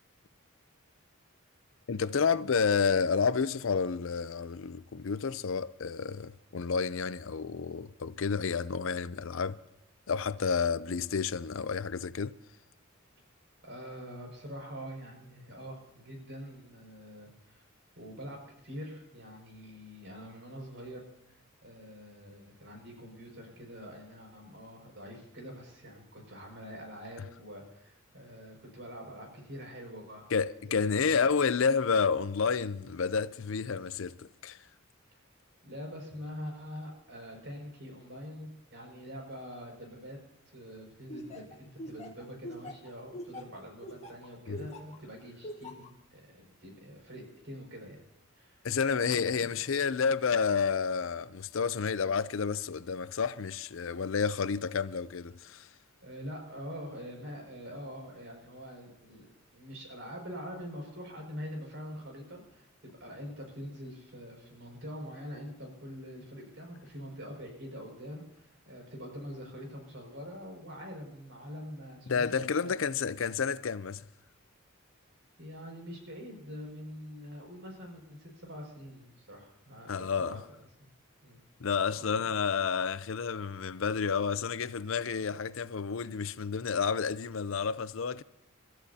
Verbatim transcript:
انت بتلعب آه، العاب يوسف على ال- على الكمبيوتر، سواء آه، اونلاين يعني او او كده، اي نوع يعني من الالعاب، او حتى بلاي ستيشن او اي حاجه زي كده؟ أه بصراحة يعني اه جدا أه وبلعب كتير يعني. أنا من وأنا صغير أه كان عندي كمبيوتر كده، أي نعم اه ضعيف وكده، بس يعني كنت بحمل عليه ألعاب، وكنت بلعب ألعاب كتيرة حلوة بقى. ك- كان ايه اول لعبه اونلاين بدأت فيها مسيرتك؟ لعبة اسمها آه، تانكي اونلاين، يعني لعبة دبابات. آه، بتنزل دب... انت بتبقى دبابة كده ماشية وبتضرب على دبابات تانية وكده، وبتبقى جيش تيم، آه، تيم فرقتين وكده يعني. بس انا هي هي مش هي اللعبه مستوى ثنائي الابعاد كده بس قدامك، صح؟ مش ولا هي خريطه كامله وكده؟ آه، لا اه آه، ما اه اه آه، يعني هو ال- مش العاب العالم المفتوح قد ما هي تبقى فعلا خريطة. تبقى انت بتنزل في في منطقة معينة، انت وكل الفريق بتاعك، وفي منطقة بعيدة قدام. آه، بتبقى قدامك زي خريطة مصغرة، وعالم عالم آه، ده ده ثنائي. الكلام ده كان س- كان سنه كام مثلا؟ يعني مش بعيد من آه، قول مثلا من ست سبع سنين بصراحة، آه، ست اه، سبع ثمان سنين. مم. لا اصل انا اخدها من من بدري قوي، اصل انا جاي في دماغي حاجات تانية، فبقول دي مش من ضمن الالعاب القديمه اللي اعرفها، اصل هو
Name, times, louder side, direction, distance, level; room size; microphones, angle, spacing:
voice 1, 1.9-9.6 10.1-12.4 30.3-34.7 44.5-44.7 48.6-55.7 72.1-74.1 79.9-80.4 81.6-88.2, left 5 dB, 70° left, 0.5 m, -30 dB
voice 2, 13.6-17.6 18.0-30.2 30.7-31.2 35.6-40.2 40.5-48.0 48.4-48.6 49.0-49.8 56.0-72.7 75.4-79.9 80.2-80.4 80.8-80.9 81.2-81.4 81.9-82.3, equal, 60° right, 5.8 m, -45 dB
Laughter, 41.1-45.0 45.4-45.9, equal, 30° left, 1.6 m, -43 dB
30.0 x 14.0 x 2.8 m
head